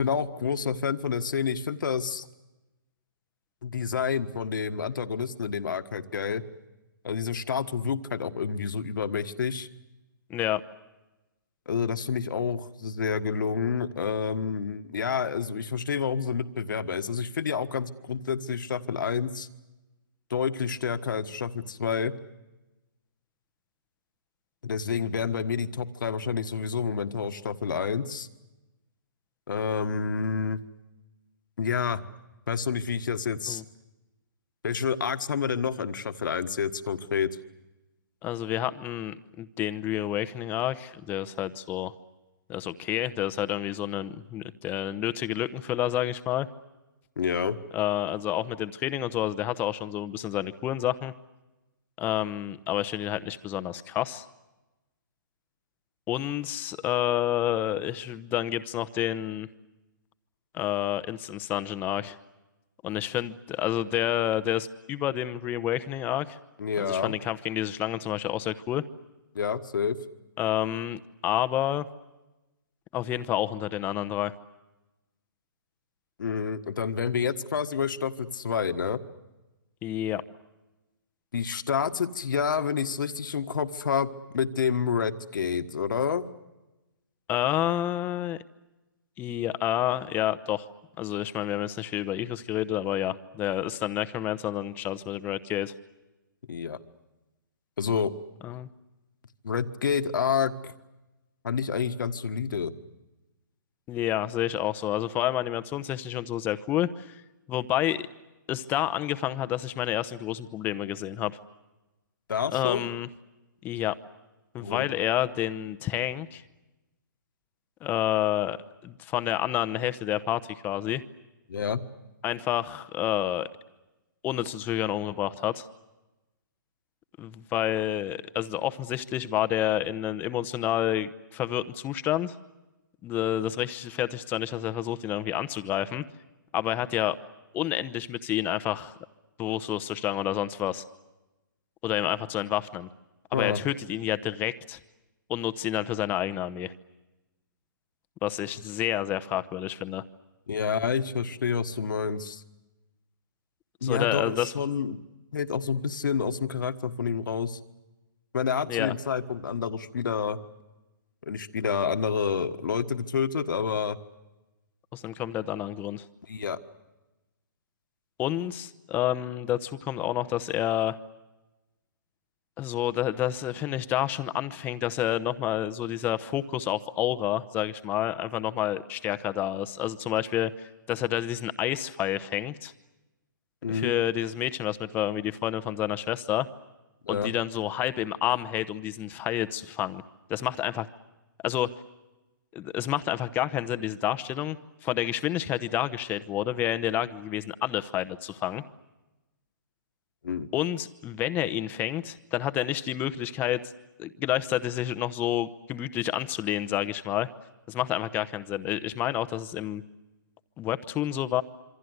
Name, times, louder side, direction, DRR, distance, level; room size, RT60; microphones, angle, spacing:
voice 1, 0.0-2.3 3.6-6.4 7.0-9.7 11.7-19.5 20.3-22.2 24.6-28.3 29.5-30.6 31.6-32.0 32.5-33.6 34.6-37.4 47.2-47.6 66.6-67.2 69.3-70.0 76.2-79.0 81.3-86.3 96.5-96.8 97.8-98.1 99.4-100.7 101.4-102.7 112.3-112.9 114.6-114.9 121.5-121.8 143.3-143.6 150.5-152.4 153.8-155.0 155.3-157.6 158.3-160.4 161.2-164.0 166.3-166.6 183.6-183.9 187.0-187.3 200.2-200.5, left 6 dB, 65° left, 9 dB, 1.6 m, -28 dB
voice 2, 10.3-10.6 33.5-33.6 38.2-41.9 42.5-46.5 47.7-51.1 52.0-54.2 56.1-59.5 60.5-62.2 62.8-66.4 66.8-68.8 70.4-71.9 72.9-74.3 79.8-80.2 87.3-88.4 89.2-90.7 91.0-95.7 98.4-98.7 103.9-107.2 107.5-108.1 108.5-111.3 112.5-113.1 113.6-114.0 114.5-116.4 117.8-118.6 118.8-121.0 122.2-123.5 124.2-125.6 127.2-132.3 133.0-136.0 136.5-137.2 137.5-138.9 139.4-140.8 141.8-142.9 143.3-144.8 145.3-146.7 148.2-150.0 153.8-154.5 158.7-158.9 164.9-166.0 168.2-171.0 172.6-180.5 180.9-182.7 183.7-186.5 187.1-190.0 190.3-190.9 191.4-191.7 192.5-194.6 194.8-198.6 200.5-203.6 204.0-207.3 207.7-209.8 210.6-211.4, left 13 dB, 15° left, 12 dB, 0.9 m, -29 dB
27.0 x 25.0 x 8.1 m, 1.0 s
hypercardioid pair, 150°, 11 cm